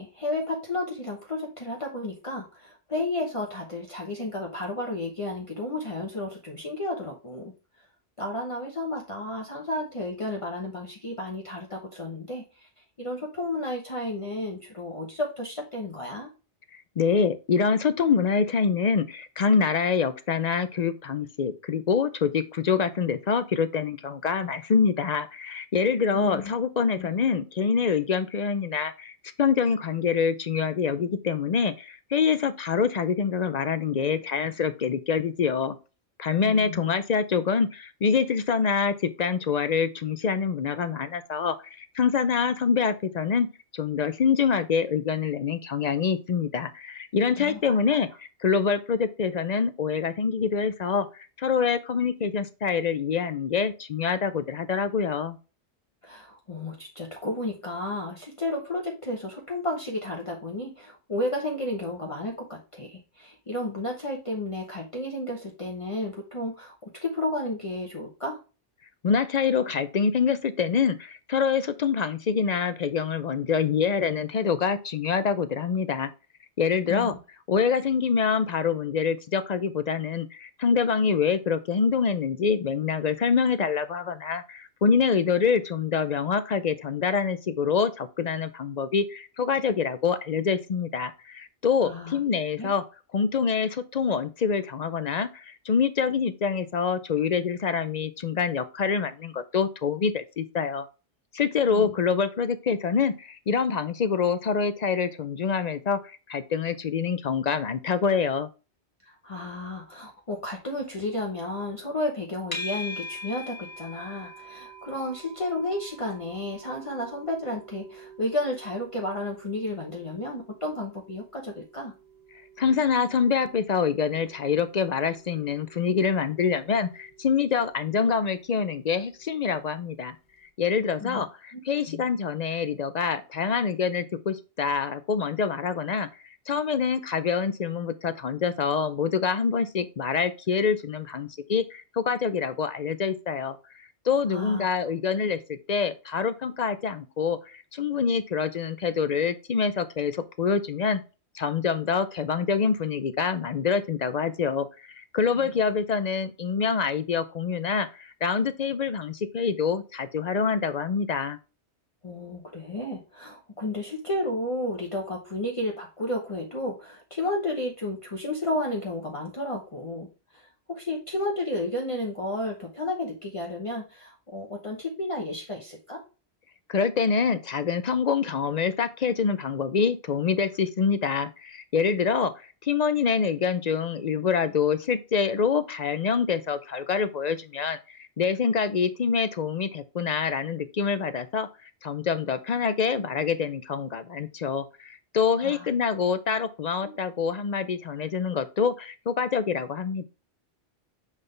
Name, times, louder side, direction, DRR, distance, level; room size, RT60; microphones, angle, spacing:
voice 1, 0.0-7.5 8.2-16.3 26.1-26.5 26.9-27.1 36.4-36.8 47.4-48.0 56.0-68.4 76.9-77.2 91.8-92.2 92.6-92.7 101.7-101.9 109.0-121.9 131.0-131.3 131.5-131.6 131.9-132.1 144.3-144.7 155.3-155.6 162.0-176.0 195.4-195.7 196.8-197.0, left 1 dB, 30° left, -1 dB, 1.0 m, -32 dB
voice 2, 16.7-35.8 36.2-51.1 51.4-55.4 69.0-76.1 76.6-77.1 77.5-92.8 93.1-100.9 101.3-108.5 122.6-130.2 130.4-136.1 136.5-151.0 151.3-161.4 176.7-200.1, left 6 dB, 55° left, 11 dB, 0.5 m, -26 dB
sound 1, 112.5-129.7, left 1 dB, 10° left, 2.1 m, -45 dB
7.2 x 4.0 x 3.2 m, 0.32 s
omnidirectional pair, 1.1 m